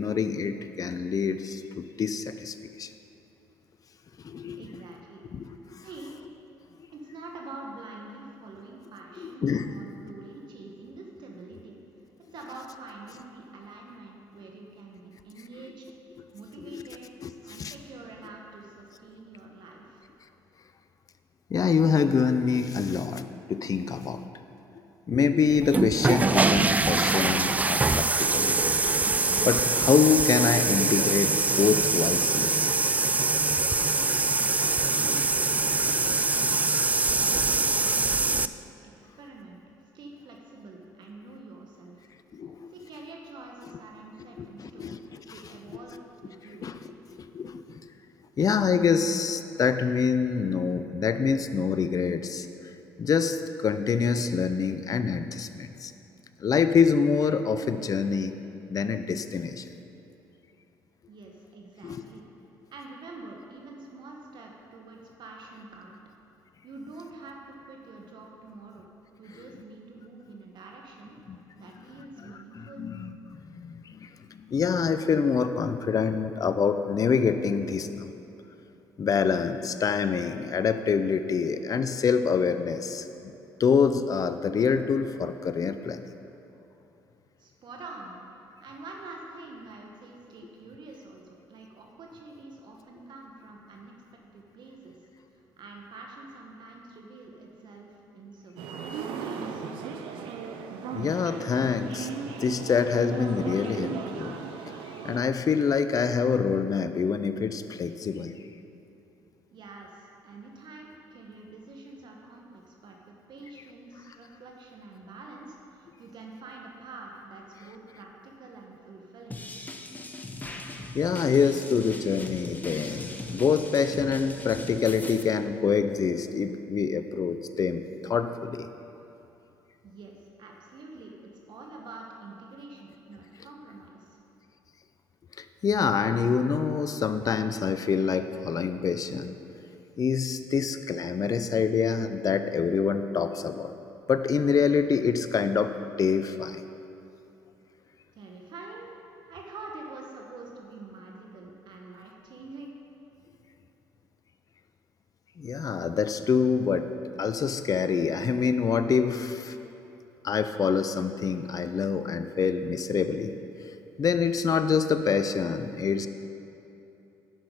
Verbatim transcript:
Ignoring it can lead to dissatisfaction. Exactly. See, it's not about blindly following passion or purely chasing the stability. It's about finding the alignment where you can be engaged, motivated, and secure enough to sustain your life. Yeah, you have given me a lot to think about. Maybe the question isn't passion or practicality, but how can I integrate both wisely? Experiment, stay flexible, and know yourself. See, career choices aren't set in stone, they evolve with you. Yeah, I guess that mean no. That means no regrets. Just continuous learning and adjustments. Life is more of a journey than a destination. Yes, exactly. And remember, even small step towards passion count. You don't have to quit your job tomorrow. You just need to move in a direction that feels meaningful. Yeah, I feel more confident about navigating this now. Balance, timing, adaptability, and self awareness. Those are the real tool for career planning. Spot on. And one last thing I would say, stay curious also. Like opportunities often come from unexpected places, and passion sometimes reveal itself in surprising ways. Yeah, thanks. This chat has been really helpful. And I feel like I have a roadmap, even if it's flexible. Yes, anytime career decisions are complex, but with patience, reflection, and balance, you can find a path that's both practical and fulfilling. Yeah, here's to the journey then. Both passion and practicality can coexist if we approach them thoughtfully. Yes, absolutely. It's all about integration, not compromise. Yeah, and you know, sometimes I feel like following passion is this glamorous idea that everyone talks about. But in reality, it's kind of terrifying. Terrifying? I thought it was supposed to be magical and life changing. Yeah, that's true, but also scary. I mean, what if I follow something I love and fail miserably? Then it's not just a passion, it's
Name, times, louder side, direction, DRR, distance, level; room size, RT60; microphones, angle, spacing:
voice 1, 0.0-2.9 4.2-4.7 5.3-5.9 6.8-6.9 9.2-9.7 16.6-16.8 17.2-17.3 17.6-17.7 21.5-24.2 25.1-28.7 29.4-31.3 31.6-32.6 42.3-42.7 44.4-45.2 46.6-46.8 47.1-47.6 48.4-52.7 53.0-55.9 56.4-58.3 58.7-59.7 61.8-62.0 71.3-71.4 72.5-73.1 73.5-78.1 79.0-83.3 83.6-86.1 100.9-104.4 104.7-104.8 105.0-108.4 120.9-128.7 135.4-139.4 140.0-143.7 144.1-145.7 146.0-146.6 155.4-156.9 157.2-159.6 160.2-163.3 163.7-166.1, left 6 dB, 45° left, 11 dB, 0.5 m, -26 dB
voice 2, 4.6-5.2 5.8-6.2 6.9-11.8 12.3-17.1 17.4-20.1 34.1-36.5 37.3-38.6 38.8-42.1 42.7-45.0 45.3-46.7 61.1-62.3 62.7-66.0 66.6-67.4 67.7-68.8 69.2-71.2 71.6-72.9 87.4-88.2 88.6-94.0 94.3-95.0 95.3-99.6 109.5-113.0 113.3-119.4 129.8-134.2 148.1-152.7, right 3 dB, 60° right, 1 dB, 1.1 m, -46 dB
sound 1, 25.6-38.5, right 3 dB, 15° right, 0.3 m, -24 dB
Boarding Underground Train and short stop, 98.6-105.2, right 6 dB, 75° right, 0.6 m, -37 dB
sound 2, 119.3-125.2, left 2 dB, 20° left, 0.9 m, -40 dB
10.0 x 6.1 x 5.0 m, 3.0 s
hypercardioid pair, 60°, 9 cm